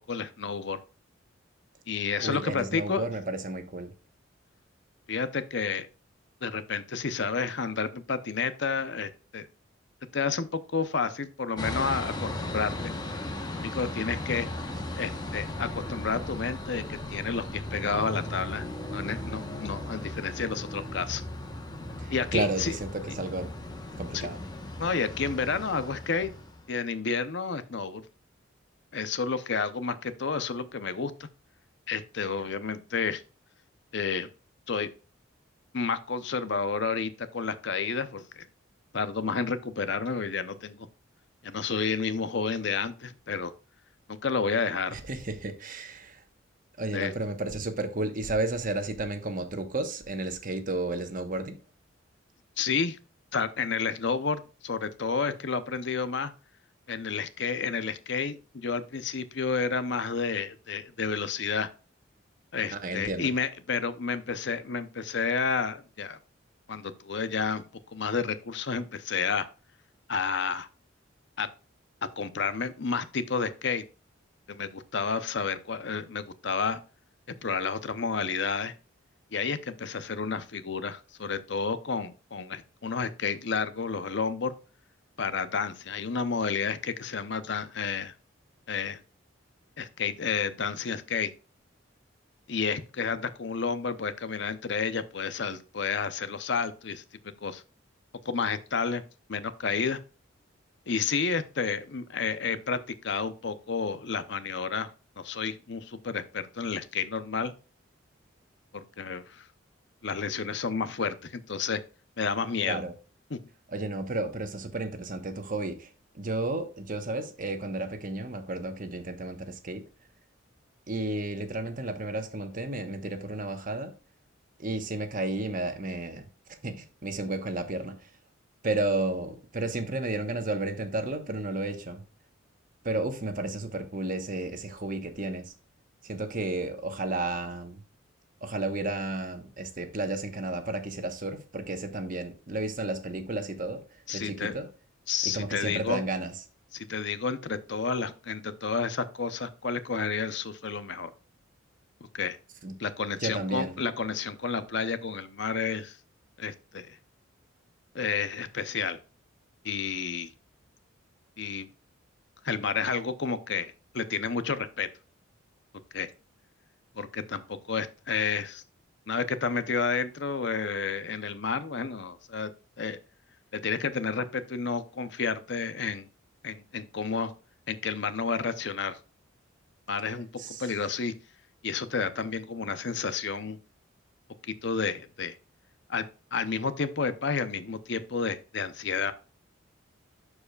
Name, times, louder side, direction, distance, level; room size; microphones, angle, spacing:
voice 1, 0.1-0.8 1.9-3.1 5.1-5.9 6.4-9.5 10.1-12.8 13.6-14.5 15.0-21.2 22.1-22.8 24.1-24.3 24.8-26.3 26.7-28.0 28.9-31.3 31.9-33.2 33.9-34.3 34.7-34.9 35.7-38.5 38.9-40.9 41.4-43.5 44.1-45.0 46.9-47.1 52.6-53.0 53.3-56.3 56.9-61.7 62.5-66.2 66.7-69.5 70.1-70.7 71.4-71.5 72.2-73.8 74.5-76.8 77.4-78.7 79.3-84.5 85.2-88.1 88.7-89.0 89.8-91.3 92.5-97.0 97.4-97.6 98.2-99.0 99.3-100.0 100.9-102.8 103.0-104.9 105.2-107.5 108.7-109.5 110.0-111.8 112.2-112.8 113.3-113.4 144.1-144.6 145.1-146.0 146.7-151.1 152.1-152.4 152.8-156.0 156.4-157.0 157.9-159.0 159.6-160.3 161.4-161.7 162.4-164.9 165.9-166.1 167.0-168.6 169.1-172.5 172.8-173.0 173.5-176.1 176.4-177.3 177.7-179.0 179.9-181.1 181.6-183.6 184.4-185.3 185.9-189.1, left 5 dB, 60° left, 0.7 m, -30 dB
voice 2, 2.2-3.9 22.0-23.5 24.0-24.4 44.9-46.2 46.8-51.6 62.7-63.3 112.7-112.9 113.7-115.9 116.1-119.8 120.9-123.9 124.6-126.3 126.6-128.1 128.6-132.0 132.8-135.5 136.0-137.8 138.4-143.8 144.1-144.7 145.2-146.3 152.6-152.8 153.2-153.8 180.4-180.6, right 2 dB, 45° right, 1.1 m, -32 dB
Street Car, 11.6-26.7, left 1 dB, 20° left, 1.0 m, -37 dB
11.5 x 4.9 x 2.3 m
head